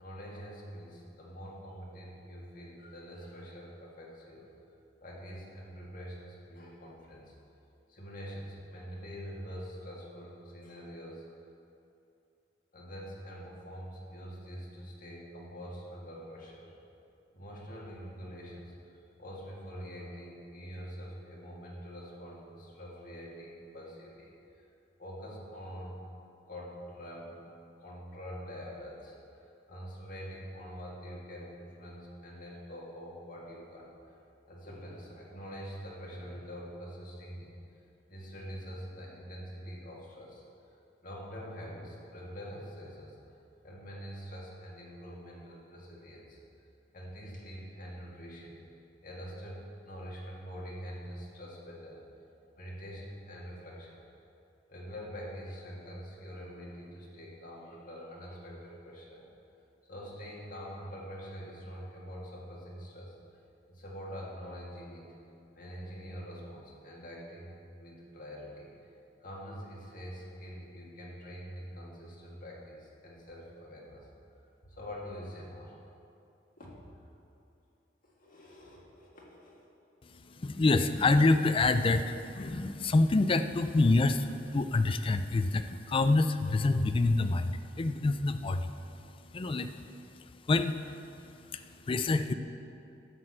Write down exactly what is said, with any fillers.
Knowledge and skills, the more competent you feel, the less pressure affects you. Practice and preparations build confidence. Simulations mentally rehearse stressful scenarios. Others and performs use this to stay composed under pressure. Emotional regulations pause before reacting, give yourself a moment to respond instead of reacting impulsively. Focus on contra- controlled habits, concentrating on what you can influence and let go of what you can't. Acceptance, acknowledge the pressure without resisting it. This reduces the intensity of stress. Long-term habits, regular exercises, help manage stress and improve mental resilience. Healthy sleep and nutrition, a rested, nourishment body handles stress better. Meditation and reflection, regular practice strengthens your ability to stay calm under unexpected pressure. So, staying calm under pressure is not about suppressing stress, it's about acknowledging it, managing your response, and acting with clarity. Calmness is a skill you can train with consistent practice and self awareness. So, what do you say more? Yes, I'd like to add that something that took me years to understand is that calmness doesn't begin in the mind, it begins in the body. You know, like when pressure hits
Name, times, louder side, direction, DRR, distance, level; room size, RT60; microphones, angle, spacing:
voice 1, 0.0-4.5 5.0-7.3 7.9-11.2 12.7-16.7 17.3-24.6 25.0-26.0 26.5-27.4 27.8-29.2 29.7-34.1 34.5-37.5 38.1-40.8 41.0-43.3 43.6-46.4 46.9-48.6 49.0-52.1 52.6-54.0 54.7-59.2 59.9-63.2 63.7-65.1 65.5-68.9 69.2-74.1 74.6-75.7 76.6-76.7 78.0-79.6, equal, 50° left, -4 dB, 1.9 m, -45 dB
voice 2, 80.0-92.3, left 3 dB, 30° left, 10 dB, 0.4 m, -27 dB
11.0 x 4.3 x 7.5 m, 2.7 s
head